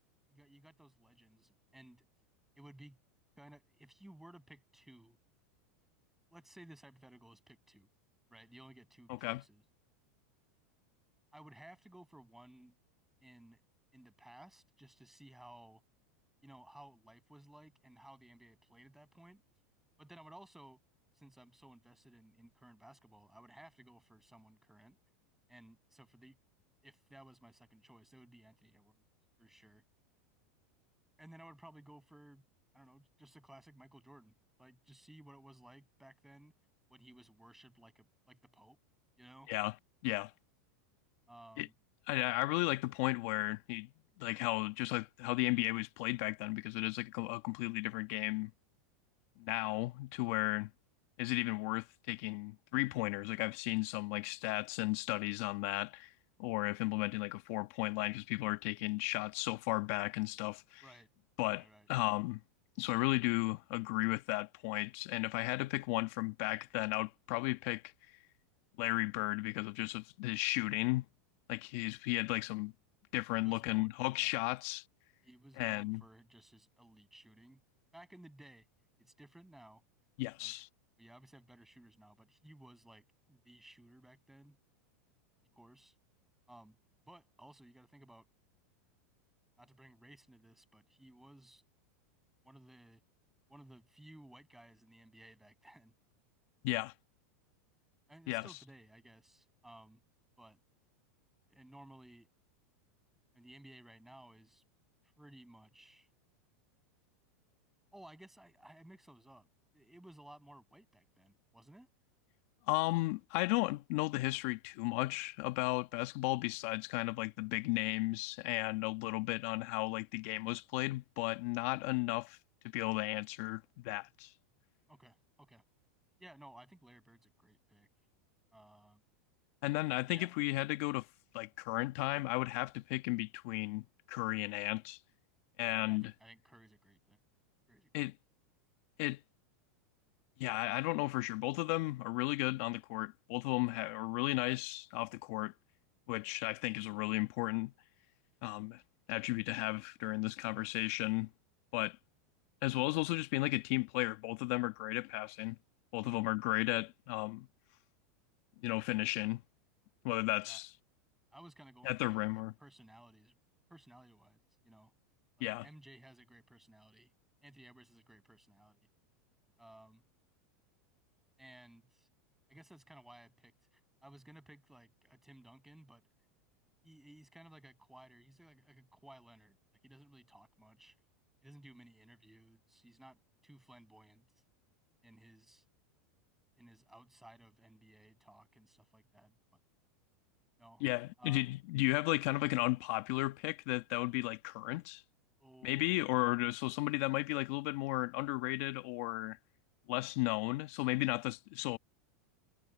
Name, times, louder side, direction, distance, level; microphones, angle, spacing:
voice 1, 0.3-2.0 2.5-3.0 3.4-5.2 6.3-7.9 8.3-9.6 11.3-12.8 13.2-13.6 13.9-15.8 16.4-19.4 20.0-20.8 21.1-25.0 25.5-26.4 26.8-29.0 29.4-29.8 31.2-32.4 32.7-36.5 36.9-38.8 39.2-39.5 41.3-41.7 60.8-61.1 61.4-61.9 73.3-74.3 75.2-77.6 77.9-78.7 79.0-79.8 80.4-80.5 81.0-84.6 85.6-85.9 86.5-86.8 87.0-88.3 89.6-91.6 92.4-93.0 93.5-95.9 98.1-100.0 100.4-100.6 101.5-102.3 103.3-104.6 105.2-106.1 107.9-109.5 109.7-111.9 116.0-116.1 124.9-125.6 126.2-127.9 128.5-129.0 130.1-130.3 135.8-137.2 137.7-138.0 156.0-156.2 160.4-160.6 161.3-163.4 163.7-164.9 165.4-167.1 167.4-168.9 169.6-170.0 171.4-172.1 172.5-176.0 176.8-179.6 179.8-180.9 181.4-184.3 185.0-185.6 186.6-189.6 190.6-190.8 191.2-191.5 195.4-196.1, right 1 dB, 5° right, 6.9 m, -58 dB
voice 2, 9.1-9.4 39.5-39.7 40.0-40.3 41.6-41.7 42.1-43.9 44.2-48.5 49.4-50.7 51.2-56.1 56.4-60.8 61.4-61.6 61.9-62.4 62.8-67.8 68.8-71.0 71.5-72.7 73.1-74.8 75.6-76.0 80.2-80.7 96.6-96.9 98.3-98.4 112.7-122.4 122.7-124.3 129.6-131.1 131.3-135.0 135.6-136.1 137.9-138.1 139.0-139.2 140.4-145.5 146.1-147.7 148.4-148.8 149.1-151.3 151.7-152.0 152.6-155.6 155.9-157.5 158.6-159.4 160.0-160.7 161.8-162.5 165.4-165.7 190.8-195.0 195.6-199.4 199.9-201.8, left 23 dB, 60° left, 1.8 m, -34 dB
supercardioid pair, 130°, 8 cm